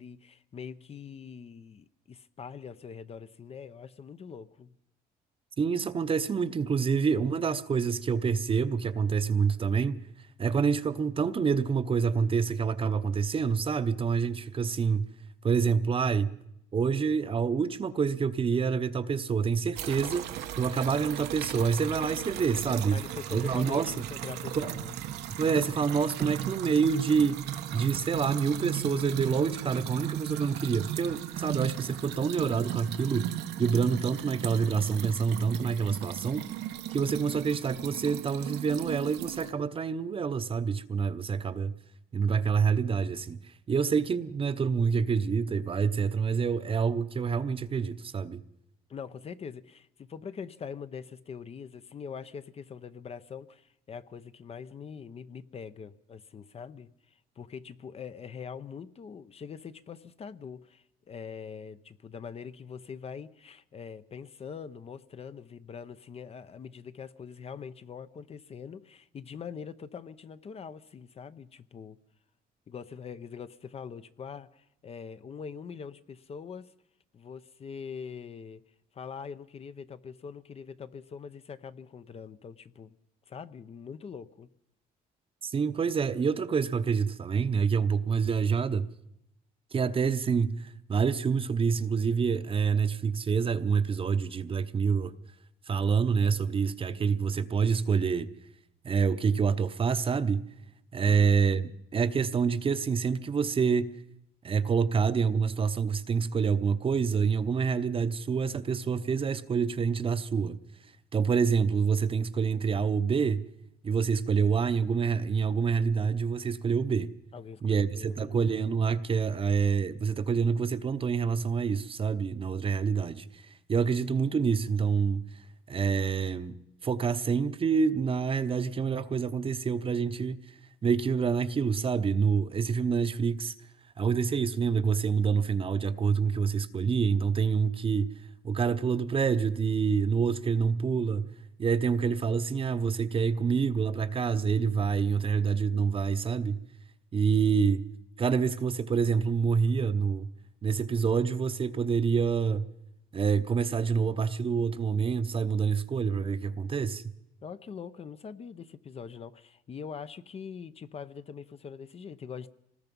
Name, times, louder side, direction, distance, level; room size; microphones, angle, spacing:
voice 1, 0.0-4.8 22.9-24.9 48.9-72.0 72.7-76.7 77.1-78.6 78.9-82.9 83.3-84.5 101.0-101.3 117.3-118.5 157.4-162.5, left 6 dB, 35° left, 0.7 m, -43 dB
voice 2, 5.6-10.0 10.4-15.1 15.4-16.3 16.7-20.3 20.6-23.0 23.3-23.9 24.5-24.7 25.3-27.4 27.7-36.5 36.9-41.7 42.1-48.4 85.4-88.9 89.7-95.1 95.7-98.3 98.8-100.5 100.9-103.9 104.4-110.6 111.1-113.5 113.8-117.1 117.6-125.2 125.7-126.6 126.8-130.5 130.8-133.5 134.0-138.1 138.4-141.3 141.6-146.6 147.1-147.9 148.2-150.3 150.6-152.7 153.1-157.0, right 6 dB, 30° right, 0.9 m, -27 dB
sound 1, 19.7-39.5, right 12 dB, 80° right, 1.1 m, -36 dB
25.0 x 19.5 x 5.4 m
cardioid pair, 110°, 17 cm